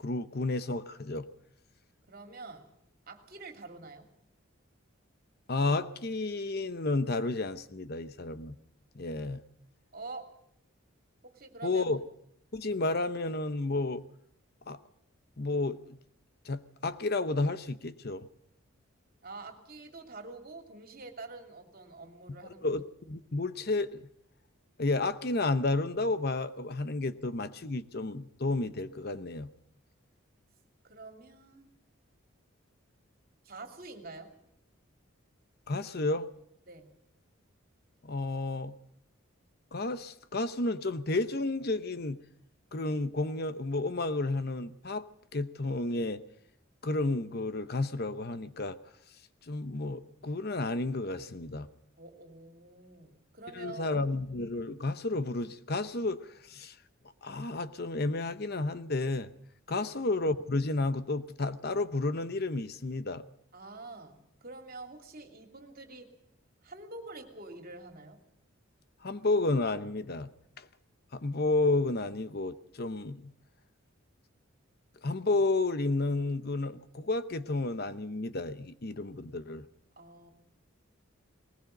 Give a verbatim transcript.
구, 군에서 하죠. 그러면 악기를 다루나요? 아, 악기는 다루지 않습니다, 이 사람은. 예. 어, 혹시 그러면 뭐 굳이 말하면은 뭐, 아, 뭐 자, 악기라고도 할 수 있겠죠. 아, 악기도 다루고 동시에 다른 어떤 업무를 하는 어, 거죠? 물체, 예, 악기는 안 다룬다고 봐- 하는 게 더 맞추기 좀 도움이 될 것 같네요. 그러면 가수인가요? 가수요? 네. 어, 가수, 가수는 좀 대중적인 그런 공연, 뭐 음악을 하는 팝 계통의 그런 거를 가수라고 하니까 좀 뭐 그거는 아닌 것 같습니다. 오, 오. 이런 그러면 사람들을 가수로 부르지, 가수, 아, 좀 애매하기는 한데 가수로 부르지는 않고 또 다, 따로 부르는 이름이 있습니다. 아, 그러면 혹시 이분들이 한복을 입고 일을 하나요? 한복은 아닙니다. 한복은 아니고 좀 한복을 입는 거는 국악계통은 아닙니다. 이, 이런 분들을. 아,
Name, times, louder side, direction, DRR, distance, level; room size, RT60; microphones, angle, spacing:
voice 1, 0.0-1.3 5.5-8.6 8.9-9.4 11.6-12.0 12.5-14.0 14.7-14.8 15.4-16.0 16.5-18.3 22.3-24.1 24.8-29.5 35.7-36.3 38.0-38.7 39.7-42.2 42.7-45.1 45.3-46.2 46.8-48.8 49.5-51.7 53.5-56.8 57.2-59.3 59.7-63.2 69.0-70.3 70.6-70.7 71.1-73.3 75.0-79.7, left 2 dB, 50° left, 12 dB, 0.8 m, -31 dB
voice 2, 2.1-2.7 3.1-4.1 9.9-10.3 11.2-11.8 19.2-22.7 30.8-31.7 33.4-34.3 36.7-36.9 52.0-54.0 59.7-59.9 63.5-66.1 66.6-68.2 80.0-80.3, right 3 dB, 45° right, 4 dB, 2.9 m, -46 dB
20.5 x 20.0 x 6.6 m, 0.74 s
head